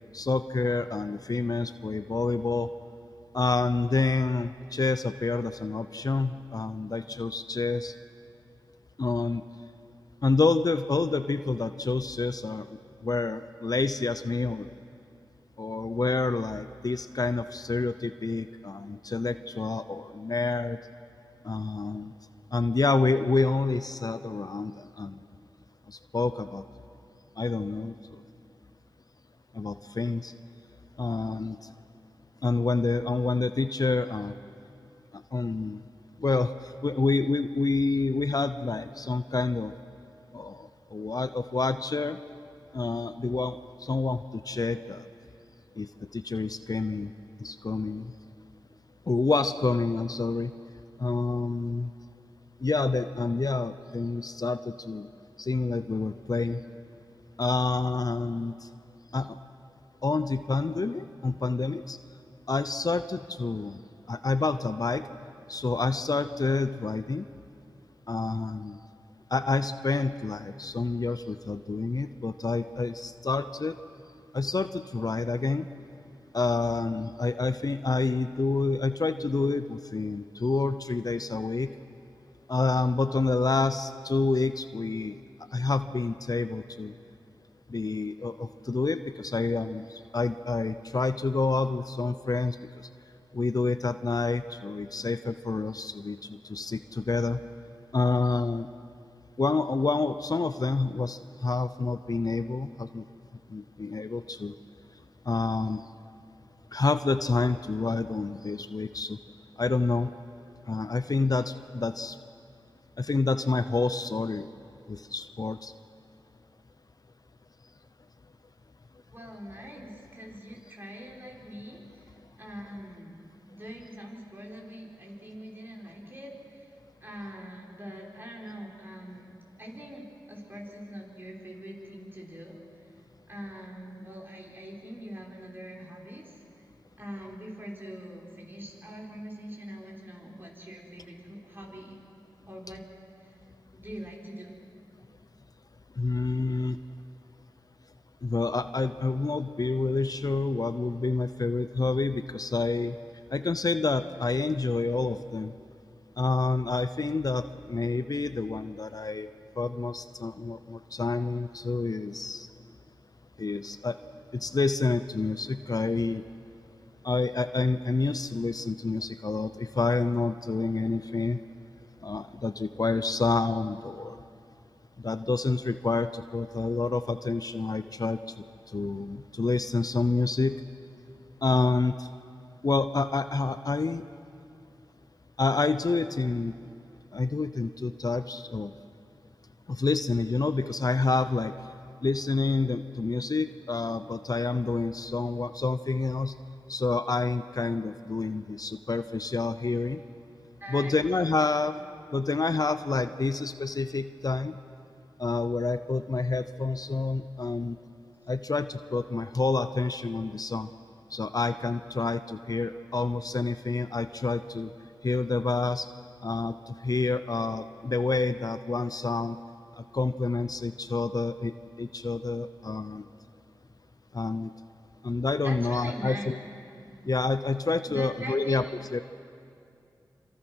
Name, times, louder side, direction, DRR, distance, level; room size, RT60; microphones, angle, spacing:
voice 1, 0.1-2.7 3.3-7.9 9.0-9.4 10.2-12.7 13.0-14.7 15.6-20.8 21.4-22.1 22.5-25.2 25.9-26.6 27.4-27.9 29.5-30.3 31.0-31.6 32.4-34.4 35.3-35.8 36.2-36.5 36.8-39.7 40.3-42.2 42.7-44.2 44.5-45.0 45.8-47.1 47.4-48.1 49.1-50.5 51.0-51.9 52.6-55.1 55.4-56.6 57.4-58.5 59.1-59.4 60.0-62.0 62.5-63.8 64.1-65.0 65.5-67.3 68.1-68.8 69.3-73.7 74.3-75.7 76.3-81.7 82.5-85.2 85.5-86.9 87.7-92.6 93.3-97.4 97.9-98.7 99.4-103.0 103.5-104.5 105.3-105.8 106.7-109.2 109.6-110.1 110.7-112.2 113.0-114.5 114.9-115.7 146.0-146.8 148.2-153.0 153.3-155.5 156.2-159.3 159.6-162.5 163.4-164.0 164.3-166.2 167.0-171.4 172.0-174.2 175.0-178.2 178.7-180.6 181.4-182.1 182.6-184.0 185.4-186.5 187.1-188.7 189.7-191.5 192.0-196.3 196.7-200.0 200.7-201.8 202.1-204.6 205.2-207.8 208.3-210.7 211.1-214.7 215.0-215.9 216.2-219.4 219.8-221.5 221.8-223.1 224.1-224.5 225.0-226.4 227.1-228.7 228.9-229.0, left 3 dB, 50° left, 12 dB, 0.7 m, -28 dB
voice 2, 119.1-123.2 123.5-126.7 127.0-129.3 129.6-132.5 133.3-136.4 137.0-142.0 142.5-142.9 143.2-143.3 143.8-144.6 200.6-201.0 225.4-226.3 227.8-228.6, equal, 25° right, -1 dB, 5.5 m, -42 dB
27.0 x 26.5 x 6.4 m, 2.5 s
cardioid pair, 55°, 8 cm